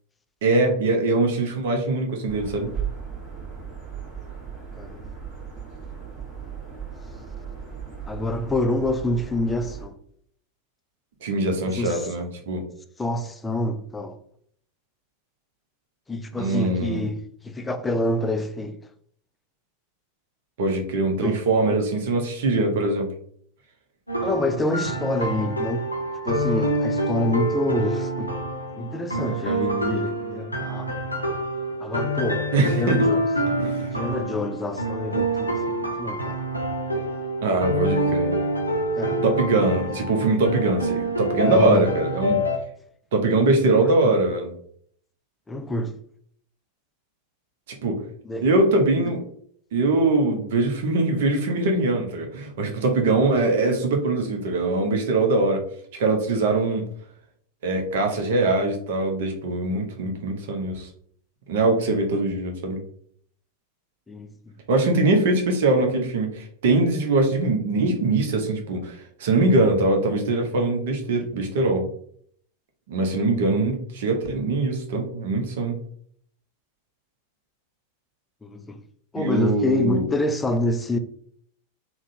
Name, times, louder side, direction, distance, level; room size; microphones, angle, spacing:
voice 1, 0.4-2.7 11.2-12.6 16.4-17.0 20.6-23.1 32.5-33.1 33.6-33.9 37.4-38.4 39.2-42.4 43.1-44.5 47.8-48.0 48.4-49.2 49.7-55.6 55.9-56.9 57.6-60.9 61.5-62.8 64.7-71.9 72.9-75.8 79.2-80.0, right 2 dB, 55° right, 0.7 m, -22 dB
sound 1, 2.3-9.9, right 7 dB, 20° right, 1.1 m, -36 dB
voice 2, 8.1-10.0 11.6-12.1 13.0-14.2 16.1-18.8 21.2-21.4 24.2-25.9 26.2-28.4 28.8-30.9 31.8-33.2 33.8-36.4 39.0-39.3 41.4-41.9 43.8-44.1 45.5-46.0 48.2-48.5 64.1-64.3 78.4-78.8 79.1-81.0, left 1 dB, 10° left, 0.3 m, -27 dB
sound 2, 24.1-42.6, right 1 dB, 85° left, 0.5 m, -26 dB
3.7 x 2.2 x 2.6 m
figure-of-eight pair, 90°, 0 cm